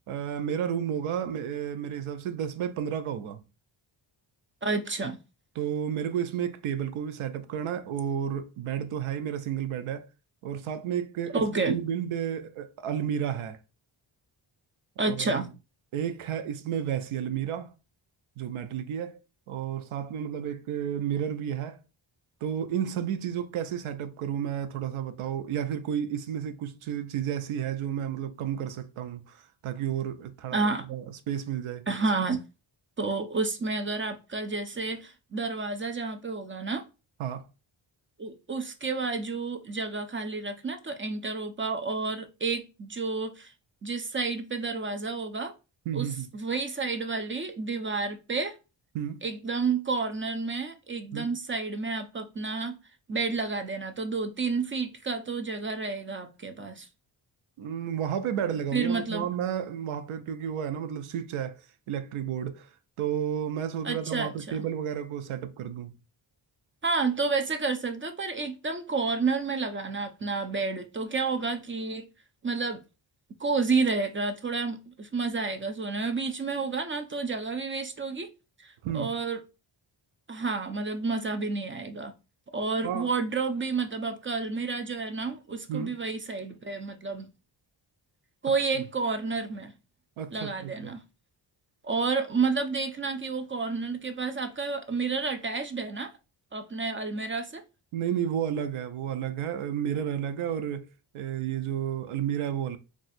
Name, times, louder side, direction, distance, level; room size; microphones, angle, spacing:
voice 1, 0.1-3.4 5.6-10.1 10.4-13.6 15.0-15.4 15.9-17.7 18.4-19.2 19.5-21.8 22.4-30.6 30.9-31.8 37.2-37.5 45.9-46.3 48.9-49.2 51.1-51.3 57.6-61.6 61.9-62.7 63.0-66.0 78.8-79.1 82.8-83.1 85.7-85.9 88.7-88.9 90.2-90.9 97.9-100.9 101.1-102.8, right 9 dB, 80° right, 0.6 m, -32 dB
voice 2, 4.6-5.2 11.3-11.8 15.0-15.5 30.5-30.8 31.9-32.4 33.0-36.8 38.2-43.5 43.8-45.5 45.9-48.6 49.2-52.8 53.1-56.9 58.7-59.3 63.8-64.7 66.8-72.1 72.4-72.8 73.4-78.3 78.6-79.4 80.3-82.1 82.5-87.3 88.4-89.7 90.3-91.0 91.8-96.1 96.5-97.6, right 4 dB, 25° right, 0.4 m, -30 dB
4.0 x 2.4 x 2.5 m
cardioid pair, 100°, 48 cm